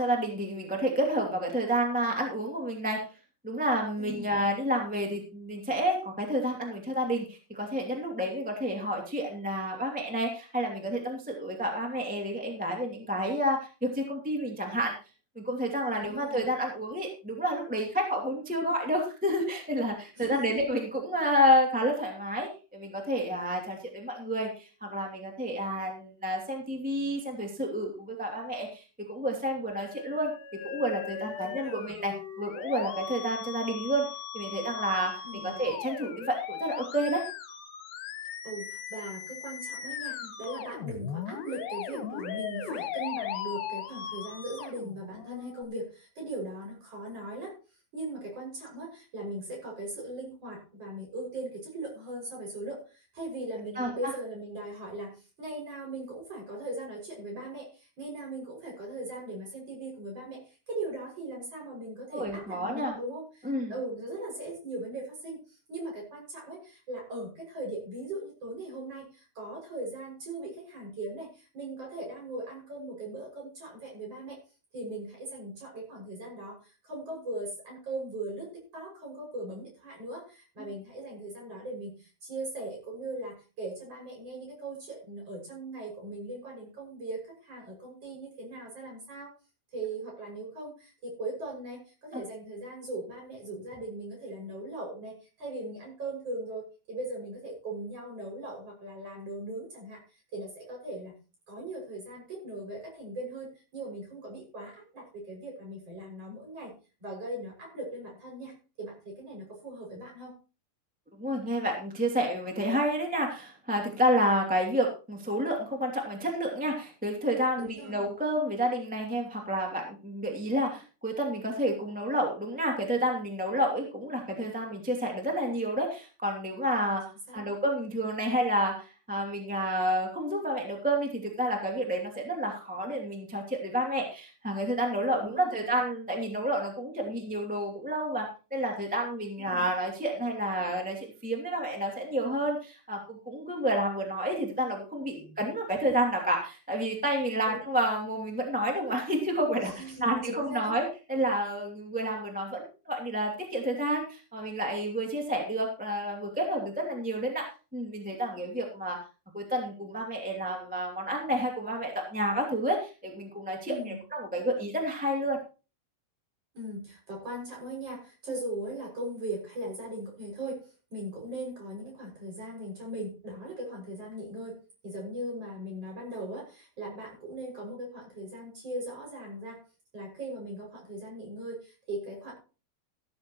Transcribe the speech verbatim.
cho gia đình thì mình có thể kết hợp vào cái thời gian, a, ăn uống của mình này. Đúng là mình, Ừm. à, đi làm về thì mình sẽ có cái thời gian ăn uống cho gia đình, thì có thể nhân lúc đấy mình có thể hỏi chuyện, à, ba mẹ này, hay là mình có thể tâm sự với cả ba mẹ, với cả em gái về những cái, a, việc trên công ty mình chẳng hạn. Mình cũng thấy rằng là nếu mà thời gian ăn uống ấy, đúng là lúc đấy khách họ cũng chưa gọi đâu. Nên là thời gian đến thì mình cũng, a, khá là thoải mái để mình có thể, à, trò chuyện với mọi người, hoặc là mình có thể, à, à, xem ti vi, xem thời sự cùng với cả ba mẹ, thì cũng vừa xem vừa nói chuyện luôn, thì cũng vừa là thời gian cá nhân của mình này, vừa cũng vừa là cái thời gian cho gia đình luôn. Thì mình thấy rằng là mình có thể tranh thủ như vậy cũng rất là ô kê đấy. Ừ, và cái quan trọng ấy nha, đó là bạn đừng có áp lực cái việc là mình phải cân bằng được cái khoảng thời gian giữa gia đình và bản thân hay công việc. Cái điều đó nó khó nói lắm, nhưng mà cái quan trọng á là mình sẽ có cái sự linh hoạt và mình ưu tiên cái chất lượng hơn so với số lượng. Thay vì là mình Ờ bây ha. giờ là mình đòi hỏi là ngày nào mình cũng phải có thời gian nói chuyện với ba mẹ, ngày nào mình cũng phải có thời gian để mà xem ti vi cùng với ba mẹ, cái điều đó thì làm sao mà mình có thể Ôi, áp đặt khó nhỉ? được, đúng không? Ừm. Ừ, nó rất là sẽ nhiều vấn đề phát sinh. Nhưng mà cái quan trọng ấy là ở cái thời điểm ví dụ như tối ngày hôm nay có thời gian chưa bị khách hàng kiếm này, mình có thể đang ngồi ăn cơm một cái bữa cơm trọn vẹn với ba mẹ, thì mình hãy dành trọn cái khoảng thời gian đó, không có vừa s ăn cơm vừa lướt TikTok, không có vừa bấm điện thoại nữa, mà mình hãy dành thời gian đó để mình chia sẻ cũng như là kể cho ba mẹ nghe những cái câu chuyện ở trong ngày của mình liên quan đến công việc, khách hàng ở công ty như thế nào, ra làm sao. Thì hoặc là nếu không thì cuối tuần này, có thể dành thời gian rủ ba mẹ, rủ gia đình mình có thể là nấu lẩu này, thay vì mình ăn cơm thường rồi, thì bây giờ mình có thể cùng nhau nấu lẩu hoặc là làm đồ nướng chẳng hạn, thì nó sẽ có thể là có nhiều thời gian kết nối với các thành viên hơn, nhưng mà mình không có bị quá áp đặt về cái việc là mình phải làm nó mỗi ngày và gây nó áp lực lên bản thân nha. Thì bạn thấy cái này nó có phù hợp với bạn không? Đúng rồi, nghe bạn chia sẻ mình thấy hay đấy nha. À, thực ra là cái việc số lượng không quan trọng bằng chất lượng nha. Cái thời gian Đúng mình rồi. nấu cơm với gia đình này nghe hoặc là bạn, ừm, gợi ý là cuối tuần mình có thể cùng nấu lẩu, đúng nha, cái thời gian mà mình nấu lẩu ấy cũng là cái thời gian mình chia sẻ được rất là nhiều đấy. Còn nếu mà, Chính à, xác. nấu cơm bình thường này, hay là, à, mình, à, không giúp ba mẹ nấu cơm đi thì thực ra là cái việc đấy nó sẽ rất là khó để mình trò chuyện với ba mẹ. À, cái thời gian nấu lẩu đúng là thời gian tại vì nấu lẩu nó cũng chuẩn bị nhiều đồ cũng lâu mà, nên là thời gian mình, Ừm. à, nói chuyện hay là nói chuyện phiếm với ba mẹ nó sẽ nhiều hơn. Ờ, cũng cũng cứ vừa làm vừa nói thì thực ra nó cũng không bị cấn vào cái thời gian nào cả, tại vì tay mình làm nhưng mà mồm mình vẫn nói được mà, chứ không phải là làm thì Chính không xác. nói. Nên là vừa làm vừa nói vẫn, gọi như là, tiết kiệm thời gian, mà mình lại vừa chia sẻ được, là vừa kết hợp được rất là nhiều lên ạ. Ừm, mình thấy rằng cái việc mà, à, cuối tuần cùng ba mẹ làm, à, món ăn này, hay cùng ba mẹ dọn nhà các thứ ấy, để mình cùng nói chuyện thì Ừm. cũng là một cái gợi ý rất là hay luôn. Ừm, và quan trọng ấy nha, cho dù ấy là công việc hay là gia đình cũng thế thôi, mình cũng nên có những cái khoảng thời gian dành cho mình, đó là cái khoảng thời gian nghỉ ngơi. Thì giống như mà mình nói ban đầu á, là bạn cũng nên có một cái khoảng thời gian chia rõ ràng ra, là khi mà mình có khoảng thời gian nghỉ ngơi thì cái khoảng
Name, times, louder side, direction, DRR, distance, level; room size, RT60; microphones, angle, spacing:
voice 1, 0.0-3.0 3.4-14.9 15.4-28.8 29.1-30.3 30.6-34.1 34.3-37.2 53.8-53.9 62.1-62.9 63.4-63.7 92.1-92.2 111.2-127.0 127.3-157.5 157.7-159.0 159.3-165.4, equal, 5° right, 1 dB, 1.8 m, -30 dB
voice 2, 4.0-4.3 15.9-16.4 20.2-20.7 31.4-31.9 35.2-35.6 38.4-47.6 47.9-65.4 65.7-74.4 74.7-89.3 89.7-100.0 100.3-101.1 101.5-106.7 107.0-110.4 117.6-117.9 127.3-127.4 135.1-135.6 139.4-139.6 145.2-145.4 147.5-147.6 149.6-150.7 163.7-164.0 166.5-174.5 174.8-179.6 179.9-182.3, right 1 dB, 40° right, 0 dB, 7.3 m, -39 dB
Musical instrument, 29.7-45.6, left 9 dB, 80° left, 3.1 m, -38 dB
14.5 x 13.0 x 3.1 m, 0.33 s
omnidirectional pair, 4.2 m